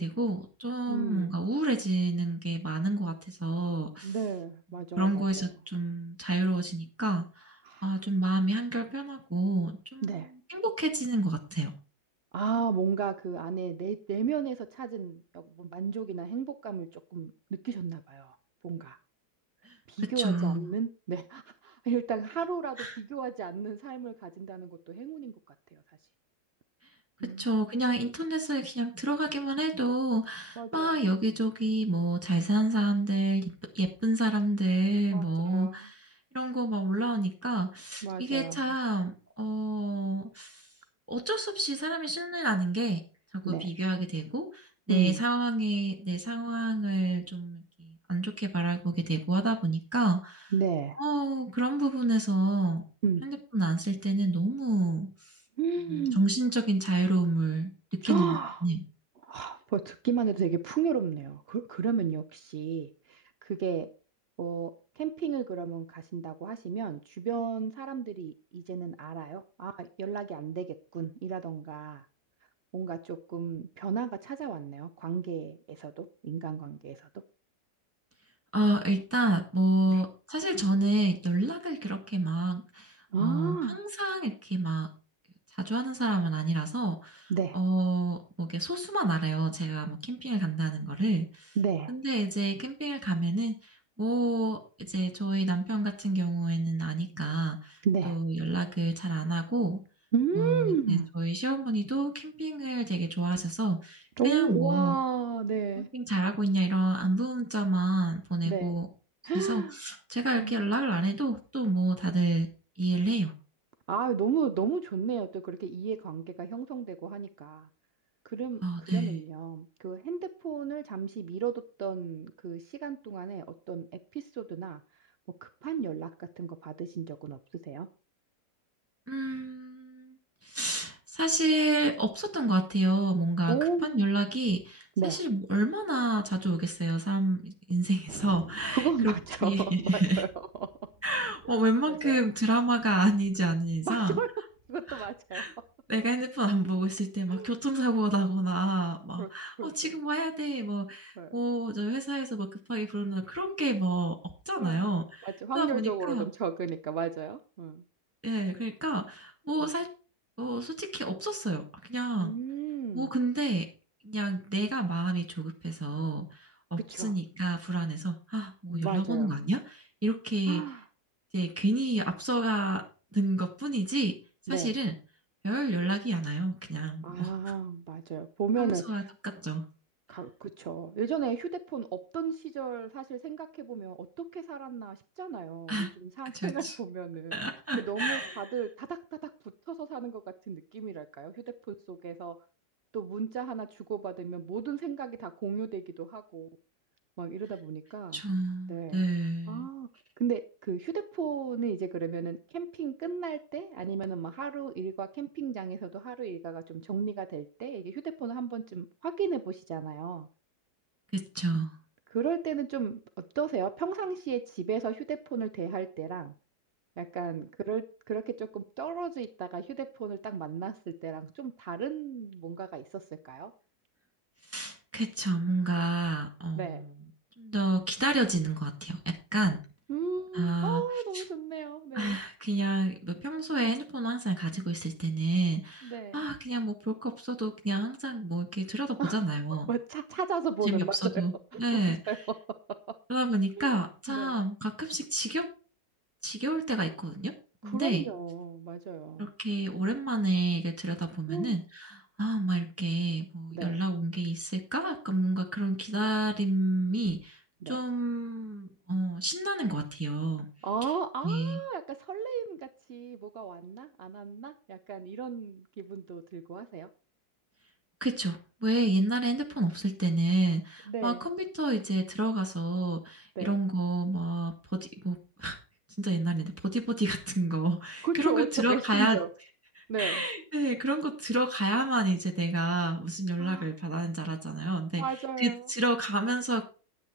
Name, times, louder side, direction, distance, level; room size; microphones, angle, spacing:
voice 1, 0.0-4.1 5.0-7.6 7.8-10.2 10.5-11.7 20.2-20.7 22.8-22.9 27.2-36.1 36.3-40.6 41.1-43.0 43.3-50.5 51.0-52.8 53.2-55.1 55.9-58.8 78.5-82.9 83.2-84.9 85.6-91.5 91.9-93.6 94.0-97.8 98.0-99.8 100.4-105.0 105.8-108.9 109.3-112.5 112.8-113.3 118.6-119.2 129.1-130.2 130.4-133.6 133.8-139.1 139.4-140.2 141.0-144.2 144.9-145.1 145.3-145.5 145.9-154.2 154.5-155.3 155.5-156.2 158.2-159.9 160.4-161.6 161.9-162.3 162.9-163.7 164.0-170.6 171.3-172.8 173.1-174.2 174.5-174.9 175.4-177.3 178.6-179.6 185.7-185.9 186.3-186.7 187.3-188.4 198.1-199.7 211.1-211.7 224.5-227.0 227.4-229.6 230.3-230.8 231.1-231.2 231.9-239.7 240.6-241.3 241.6-242.0 243.1-245.5 246.2-247.3 247.6-248.0 249.2-257.4 257.7-260.5 261.2-261.6 268.0-275.6 276.0-279.2 279.8-285.0 285.4-286.6, right 2 dB, 10° right, 1.7 m, -29 dB
voice 2, 0.9-1.3 4.0-5.5 7.6-7.9 10.0-10.3 12.3-18.4 18.6-19.0 19.9-25.3 25.7-25.8 27.2-27.7 30.6-31.0 35.1-35.9 38.0-38.7 43.4-43.7 44.9-45.2 50.5-51.0 53.0-53.2 55.6-56.2 58.0-58.6 59.2-63.9 64.4-64.7 65.0-70.7 70.9-72.0 72.7-77.1 79.9-80.0 83.1-83.8 87.3-87.6 91.6-91.9 97.8-98.2 100.1-101.1 104.2-105.9 108.4-108.8 109.2-109.7 110.4-110.6 113.9-117.7 118.2-123.9 124.1-124.8 125.4-127.9 133.5-134.0 135.0-135.2 138.7-139.9 140.2-140.3 141.4-141.6 141.9-142.2 143.8-144.3 144.7-145.4 147.3-147.5 149.2-149.3 149.6-149.7 151.2-151.3 154.6-154.9 155.2-157.8 159.6-159.7 162.2-163.1 166.9-167.2 168.7-169.3 170.5-170.8 174.5-174.8 177.0-179.1 180.1-187.3 187.8-189.3 189.7-192.4 192.9-196.5 197.2-198.2 198.7-199.1 199.5-199.9 200.2-210.3 212.1-216.3 217.0-223.5 226.6-226.8 229.9-232.2 235.8-236.3 239.0-239.4 239.7-241.0 241.5-241.8 242.1-242.2 243.6-243.7 244.1-244.4 247.6-249.3 251.3-251.6 253.5-253.8 257.6-257.8 260.6-266.9 270.9-271.3 273.4-273.6 278.0-279.3 279.9-280.2 283.4-283.7 285.0-285.7, right 7 dB, 75° right, 0.5 m, -33 dB
Thunder, 138.1-142.9 143.2-143.3 143.5-144.0 144.5-145.7, right 3 dB, 35° right, 2.6 m, -49 dB
10.0 x 8.5 x 4.5 m
omnidirectional pair, 1.9 m